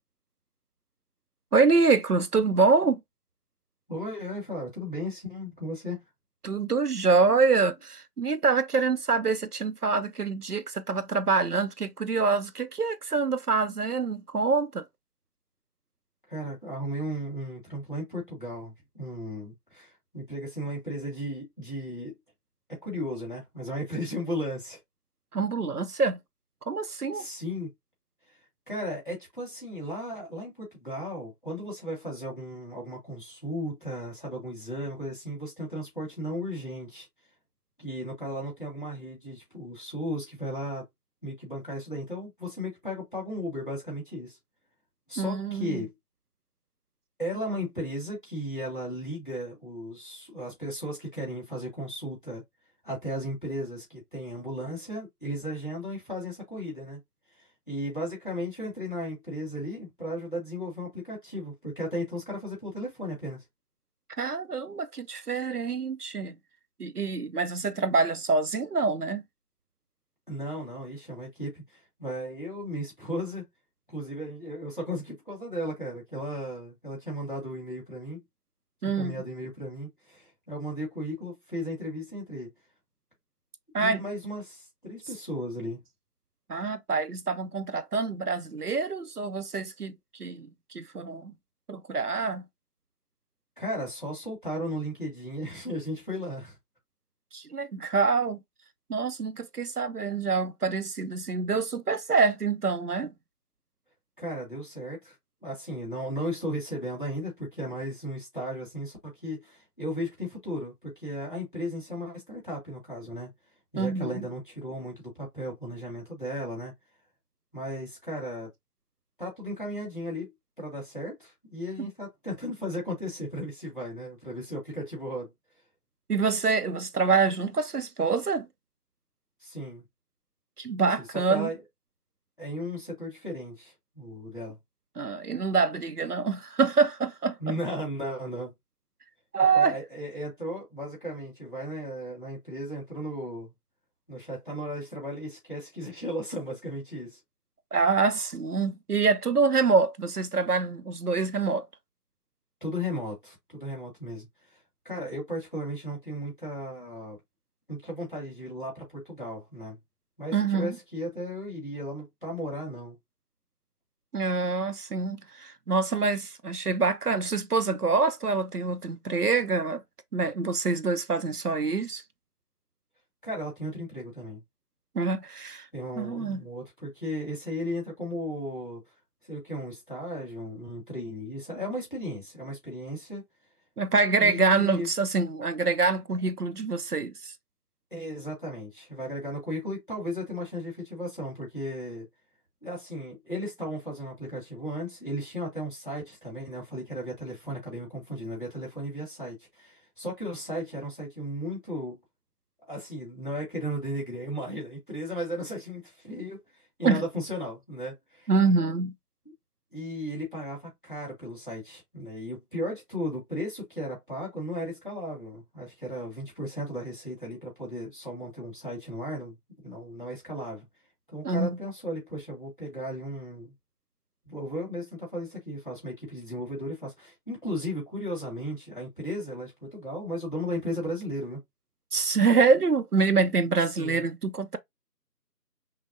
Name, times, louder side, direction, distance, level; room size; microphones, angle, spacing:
voice 1, 1.5-3.0 6.4-14.9 25.3-26.2 26.7-27.2 45.2-45.8 64.2-66.3 66.8-69.2 78.8-79.2 83.7-84.0 86.5-91.3 91.7-92.4 97.3-98.4 98.9-103.1 113.8-114.2 121.8-121.9 126.1-128.5 130.6-131.5 135.0-137.4 139.3-139.8 147.7-151.7 160.3-160.8 164.1-169.8 170.1-172.0 174.9-175.7 176.0-176.4 183.8-187.3 206.8-207.0 208.3-208.9 221.2-221.6 231.9-234.6, right 4 dB, 70° right, 0.6 m, -25 dB
voice 2, 3.9-6.0 16.3-18.7 19.0-22.1 22.7-24.8 27.1-27.7 28.7-37.1 37.8-40.9 41.2-44.4 45.1-45.9 47.2-52.4 52.8-57.0 57.4-63.4 70.3-73.4 73.9-78.2 78.9-82.5 83.8-85.8 93.6-96.5 104.2-105.2 105.4-113.3 113.7-116.7 117.5-118.5 119.2-120.3 120.6-125.3 129.4-129.8 131.3-131.6 132.4-134.6 137.4-138.5 139.5-143.5 144.1-147.2 152.6-154.3 154.9-157.2 157.7-159.8 160.2-163.0 173.2-174.4 175.7-178.8 179.3-183.2 184.2-184.9 187.9-192.1 192.6-202.0 202.7-206.4 206.8-208.3 209.7-219.4 219.6-220.7 221.1-223.5 224.3-231.4 233.8-234.0, equal, 30° left, 1.8 m, -35 dB
5.5 x 2.0 x 2.5 m
figure-of-eight pair, 175°, 49 cm